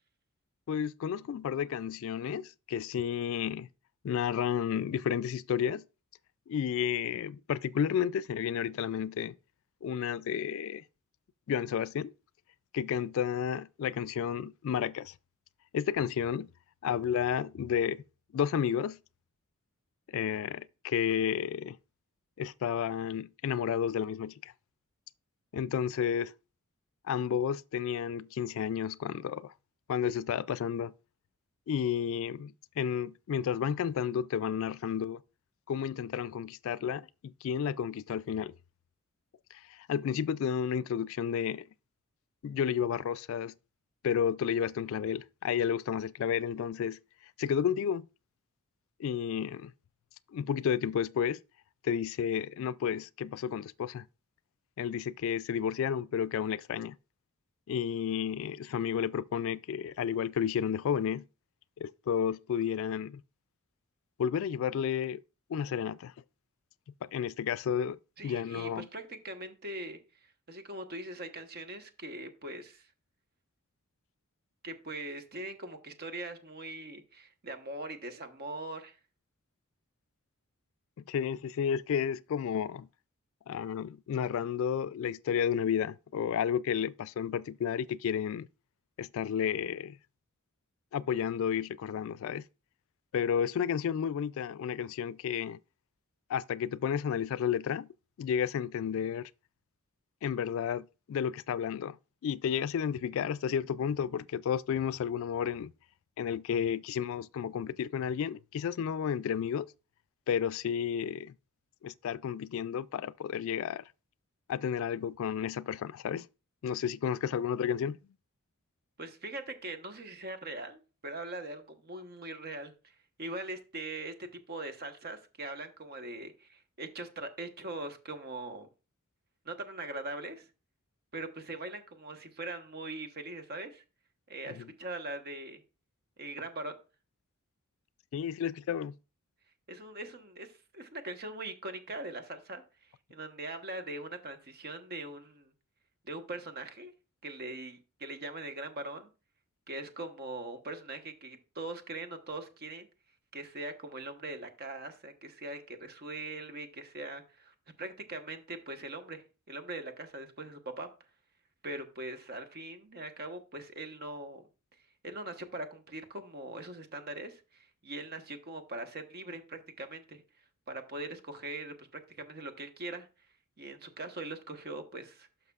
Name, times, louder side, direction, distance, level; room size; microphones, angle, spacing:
voice 1, 0.7-3.7 4.0-5.8 6.5-9.4 9.8-10.8 11.5-12.1 12.7-15.1 15.7-16.5 16.8-18.0 18.3-19.0 20.1-21.8 22.4-24.5 25.5-26.3 27.1-29.5 29.9-30.9 31.7-35.2 35.7-38.5 39.5-41.7 42.4-43.5 44.0-47.0 47.4-48.1 49.0-49.7 50.3-51.4 51.8-54.1 54.8-57.0 57.7-61.2 61.8-63.2 64.2-65.2 65.5-66.1 67.0-68.0 68.2-68.9 81.1-82.9 83.5-88.5 89.0-90.0 90.9-92.4 93.1-95.6 96.3-97.9 98.2-99.3 100.2-102.0 102.2-105.7 106.2-109.7 110.3-111.3 111.8-113.8 114.5-116.3 116.6-118.0 134.6-134.7 138.1-138.9, left 8 dB, 65° left, 0.3 m, -31 dB
voice 2, 68.2-70.0 70.5-72.9 74.6-79.0 119.0-128.7 129.4-130.5 131.1-133.8 134.3-135.6 136.2-136.7 139.7-145.5 146.0-146.9 147.2-149.1 149.7-152.9 153.3-160.9 161.6-164.4 165.0-170.2 170.7-173.1 173.6-175.3, right 2 dB, 50° right, 1.1 m, -41 dB
12.0 x 5.8 x 2.4 m
head